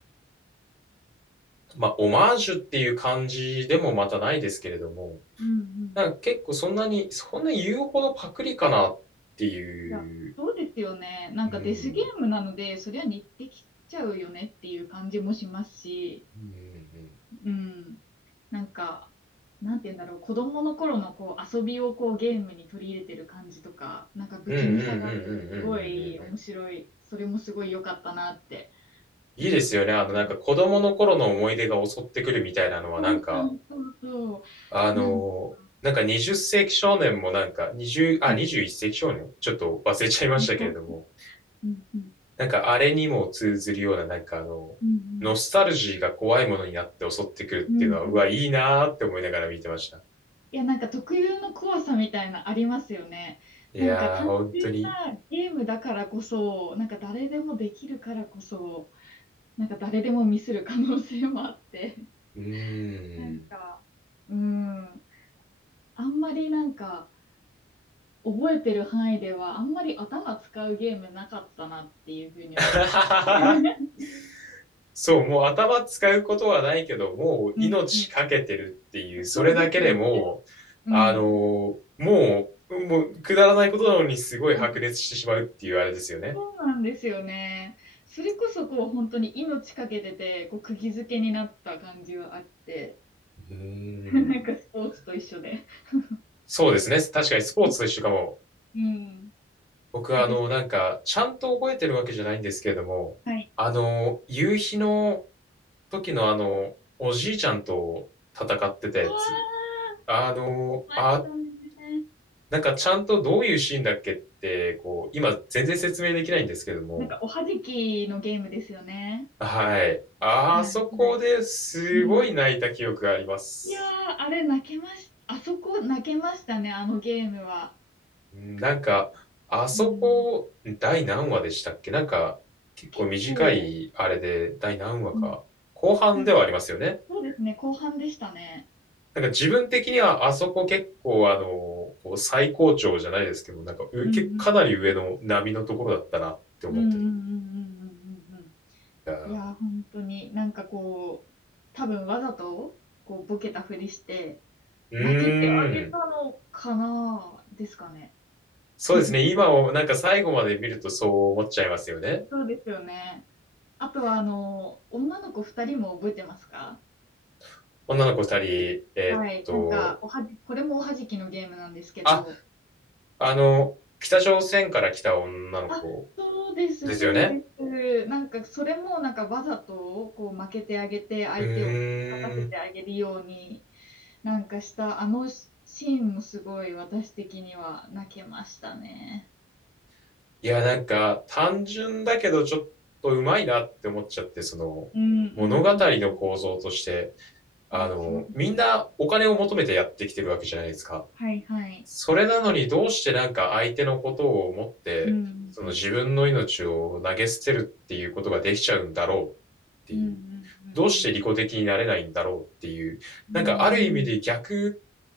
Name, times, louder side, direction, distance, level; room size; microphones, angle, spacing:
voice 1, 1.7-5.2 6.0-8.9 9.4-10.3 11.5-12.0 16.4-17.1 24.5-26.3 29.4-33.4 34.7-35.5 35.8-41.3 42.4-44.7 45.2-49.9 53.7-54.9 62.3-63.5 72.6-73.5 74.0-74.6 75.0-80.3 80.9-82.4 82.7-86.3 93.5-94.1 96.5-98.3 100.0-103.1 103.6-105.2 105.9-106.7 107.0-108.0 108.3-109.1 110.1-111.2 112.5-114.1 114.4-117.1 119.4-123.7 128.3-129.0 129.5-130.4 130.6-132.3 132.9-135.3 135.8-136.9 139.1-140.8 141.0-146.3 146.6-146.8 149.1-149.4 154.9-155.9 158.8-162.2 167.4-167.5 167.9-169.1 169.5-169.9 172.0-172.2 173.2-173.7 174.0-176.0 176.8-177.3 181.4-182.5 190.4-192.6 193.0-194.8 195.3-197.3 197.7-201.0 201.9-205.1 205.6-207.6 207.9-209.3 209.9-210.1 210.7-214.7, left 1 dB, ahead, 1.5 m, -24 dB
voice 2, 5.4-6.0 9.9-10.0 10.4-13.6 13.9-16.2 17.4-18.0 18.5-19.1 19.6-26.8 27.1-28.6 29.4-29.8 30.1-30.3 30.6-30.8 33.0-35.2 35.6-35.7 38.3-38.4 40.4-40.8 41.2-41.4 41.6-42.1 44.8-45.4 47.7-48.2 50.5-59.2 59.6-62.1 62.5-62.8 63.2-63.8 64.3-65.0 66.0-67.1 68.2-72.8 73.4-73.7 77.6-78.1 79.2-80.3 80.9-81.4 84.6-84.7 86.3-92.9 94.1-96.1 97.6-97.7 98.7-99.3 100.3-100.4 103.3-103.4 109.0-110.0 110.9-112.0 117.0-119.3 120.5-121.1 121.9-122.3 123.6-127.7 129.7-130.2 132.9-133.7 135.1-135.4 136.1-136.3 137.1-138.6 144.0-144.5 144.9-145.0 146.7-148.5 149.3-151.2 151.7-152.7 153.1-154.3 155.0-158.1 158.8-159.2 162.3-163.2 163.8-166.8 169.1-172.3 175.7-175.9 176.2-181.8 182.1-189.2 194.9-195.9 197.7-198.2 201.2-201.8 205.0-206.0 209.9-211.1 213.3-214.1, left 1 dB, 45° left, 0.7 m, -30 dB
2.6 x 2.2 x 2.3 m
head